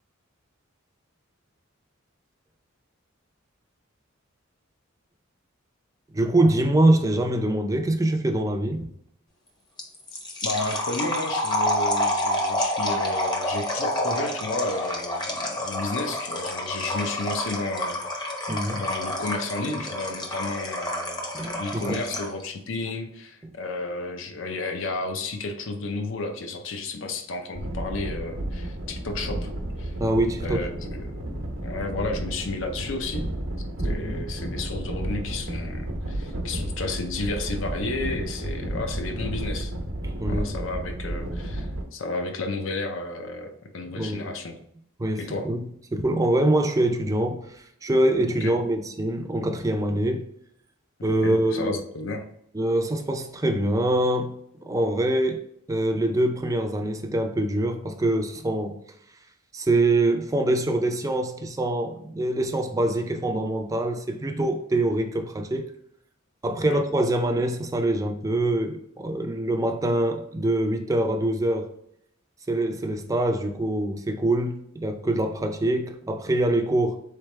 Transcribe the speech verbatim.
Du coup, dis-moi, je t'ai jamais demandé, qu'est-ce que tu fais dans la vie? Bah, je connais, hein, je, je suis, euh, j'ai plusieurs projets, tu vois, euh, business, tu vois. Je, je me suis lancé dans, Mhm. dans le commerce en ligne, tu vois, notamment euh, Super. l'e-commerce, le dropshipping. Euh, je- Il y, a il y a aussi quelque chose de nouveau là qui est sorti, je sais pas si tu as entendu parler, euh, TikTok Shop. Ah oui, TikTok. Euh, ouais, voilà, je me suis mis là-dessus aussi. C'est c'est des sources de revenus qui sont, qui sont tu vois, c'est divers et variés, et c'est voilà, c'est des bons business. Voilà, Oui, ça va avec, euh, ça va avec la nouvelle ère, euh, la nouvelle oui, génération. oui, Et c'est toi? cool. C'est cool. En vrai, moi, je suis étudiant. Je suis Ok, étudiant en médecine en quatrième année. ok, ça va, Euh, ça passe bien. euh, ça se passe très bien. En vrai, euh, les deux premières années, c'était un peu dur parce que ce sont, c'est fondé sur des sciences qui sont les les sciences basiques et fondamentales. C'est plutôt théorique que pratique. Après la Ok, troisième année, ça s'allège un peu. Euh, Le matin, de huit heures à douze heures, c'est les, c'est les stages, du coup, c'est cool. Il n'y a que de la pratique. Après, il y a les cours.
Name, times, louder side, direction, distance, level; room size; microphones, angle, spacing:
voice 1, 6.1-8.9 18.5-18.9 21.3-22.1 30.0-30.6 33.8-34.2 40.2-40.5 43.9-44.4 45.0-50.3 51.0-51.7 52.5-55.4 55.7-58.8 59.5-65.7 66.4-71.7 72.5-77.0, right 1 dB, 15° right, 0.4 m, -24 dB
sound 1, 9.8-22.4, left 1 dB, 20° left, 0.8 m, -28 dB
voice 2, 10.4-18.0 18.7-21.2 21.6-29.5 29.8-29.9 30.4-31.1 31.6-33.2 33.8-39.7 40.3-44.6 45.2-45.5 48.4-48.5 51.1-52.3 66.7-66.8, left 2 dB, 65° left, 0.6 m, -32 dB
sound 2, 27.5-41.8, right 1 dB, 90° right, 0.9 m, -32 dB
4.0 x 3.3 x 3.2 m
head